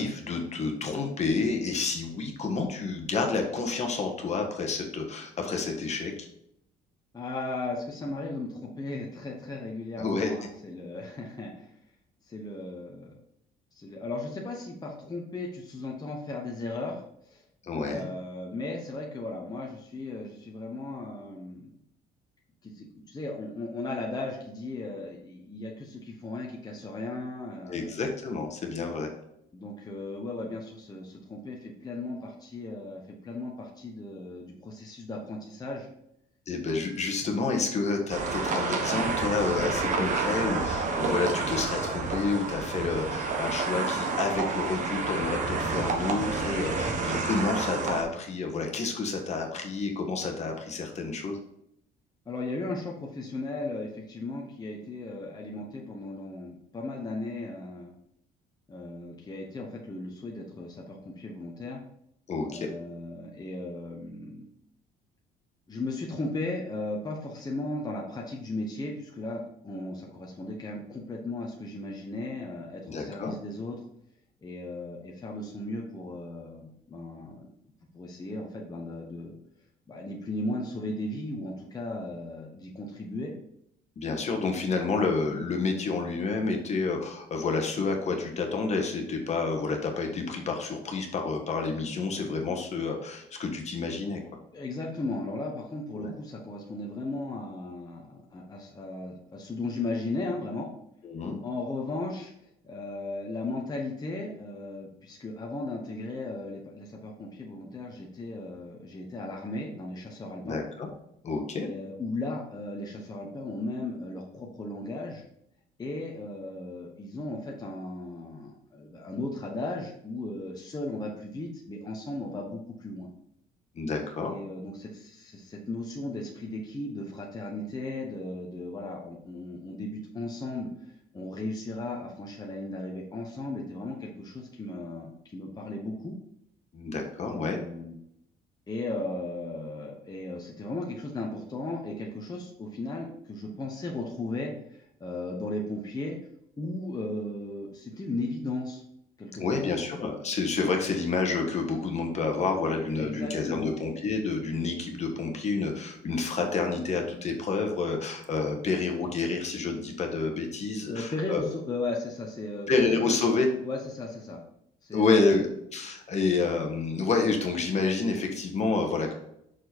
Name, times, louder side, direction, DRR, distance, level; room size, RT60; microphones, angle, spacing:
voice 1, 0.0-6.3 10.0-10.3 17.6-18.1 27.7-29.1 36.5-51.4 62.3-62.7 72.8-73.4 84.0-94.2 95.9-96.1 101.0-101.4 110.4-110.9 111.2-111.7 123.7-124.3 136.7-137.6 149.4-161.5 162.7-163.5 164.9-165.5 165.7-169.1, left 4 dB, 40° left, 3 dB, 1.4 m, -29 dB
voice 2, 7.1-11.7 12.2-13.1 13.7-17.4 17.8-21.7 22.6-28.0 29.5-35.9 52.3-57.9 58.7-61.8 62.5-64.5 65.7-73.8 74.4-77.5 77.9-79.4 79.9-83.3 94.5-100.7 101.4-102.3 102.6-110.6 111.6-115.2 115.8-123.1 124.2-130.7 131.1-136.2 137.2-137.9 138.7-146.2 146.6-148.8 149.2-149.7 152.9-153.7 160.9-163.3 163.6-164.4 164.8-165.3, left 2 dB, 25° left, -1 dB, 1.1 m, -36 dB
sound 1, 38.1-48.0, right 4 dB, 45° right, 1.2 m, -29 dB
6.3 x 4.6 x 4.4 m, 0.76 s
cardioid pair, 110°, 17 cm